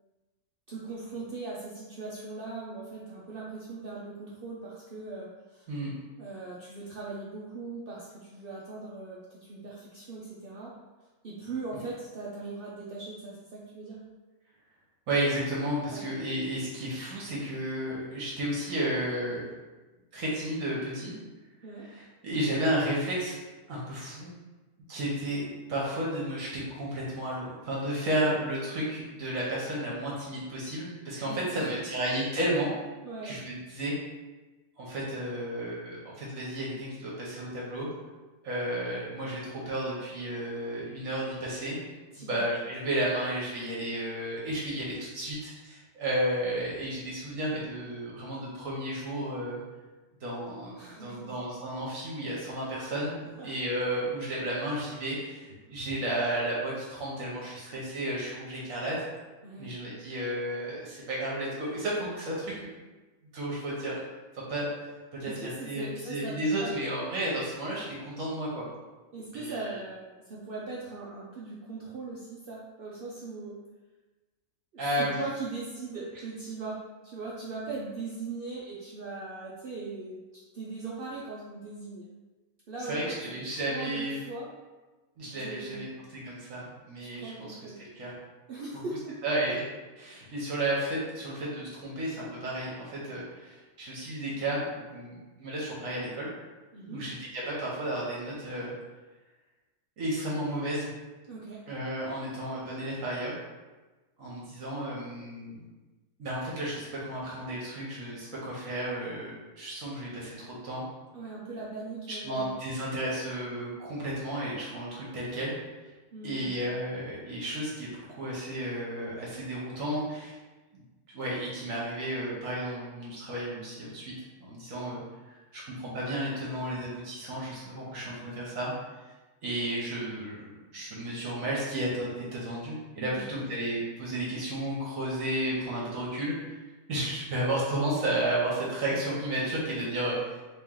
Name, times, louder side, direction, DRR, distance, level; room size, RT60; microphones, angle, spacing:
voice 1, 0.7-5.7 6.2-10.7 11.2-14.0 15.9-16.0 21.6-21.9 31.2-31.8 33.0-33.4 42.1-42.4 50.8-51.3 53.4-53.5 59.4-59.7 65.2-66.8 69.1-73.5 74.7-76.8 77.0-82.1 82.7-83.1 83.5-84.5 85.3-85.9 87.0-87.8 88.5-89.2 96.7-97.0 101.3-101.6 111.1-112.5 116.1-116.6 133.0-133.3, right 3 dB, 90° right, -6 dB, 0.5 m, -40 dB
voice 2, 15.1-19.5 20.1-21.1 21.9-23.4 23.7-24.3 24.9-32.7 33.2-33.9 34.8-37.9 38.4-41.8 42.2-49.6 50.2-53.2 53.4-59.0 59.6-62.7 63.3-64.0 64.3-64.7 65.1-68.7 69.3-69.7 74.8-75.2 82.8-84.2 85.2-87.3 87.6-87.7 88.0-88.1 89.2-89.6 90.0-96.3 96.8-98.7 100.0-100.9 101.7-103.3 104.2-105.6 106.2-110.8 112.2-115.5 116.2-120.4 120.7-120.8 121.1-124.1 124.4-125.0 125.3-128.7 129.4-136.5 136.9-140.4, right 1 dB, 65° right, -5 dB, 1.2 m, -32 dB
3.0 x 2.9 x 3.7 m, 1.2 s
omnidirectional pair, 1.6 m